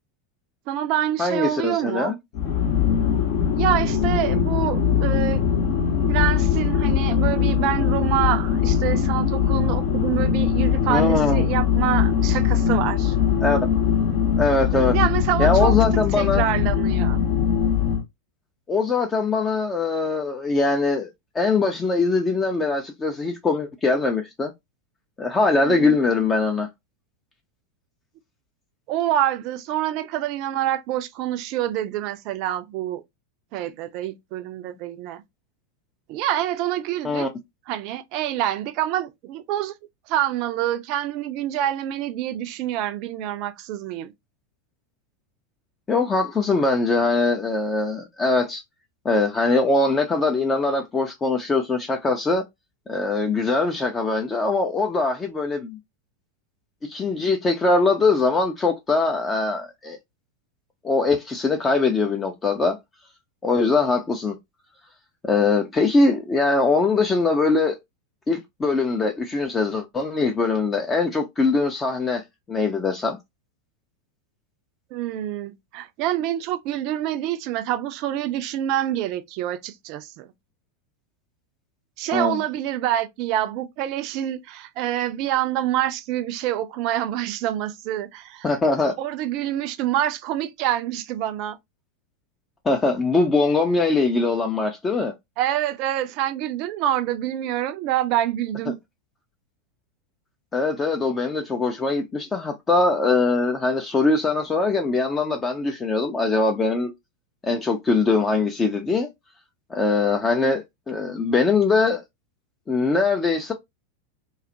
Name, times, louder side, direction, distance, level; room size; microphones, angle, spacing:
voice 1, 0.7-2.1 3.5-5.4 6.1-13.2 14.7-15.8 16.1-17.2 25.6-26.0 28.9-33.0 33.5-35.2 36.1-37.3 37.7-39.7 40.1-44.1 74.9-80.3 82.0-88.5 89.0-91.6 95.4-98.7, right 12 dB, 45° right, 0.4 m, -26 dB
voice 2, 1.2-2.2 10.9-11.4 13.4-13.6 14.4-15.0 15.4-16.4 18.7-21.1 21.3-24.5 25.2-26.7 37.0-37.3 45.9-48.6 49.0-52.4 52.9-55.8 56.8-60.0 60.8-62.8 63.4-64.3 65.2-67.8 68.3-72.2 72.5-73.2 82.1-82.4 88.4-88.9 92.6-95.1 98.7-98.8 100.5-106.9 107.4-109.1 109.7-112.0 112.7-113.5, left 3 dB, 20° left, 0.5 m, -22 dB
sound 1, 2.3-18.0, left 8 dB, 50° left, 0.7 m, -21 dB
2.3 x 2.0 x 2.7 m
figure-of-eight pair, 90°, 0 cm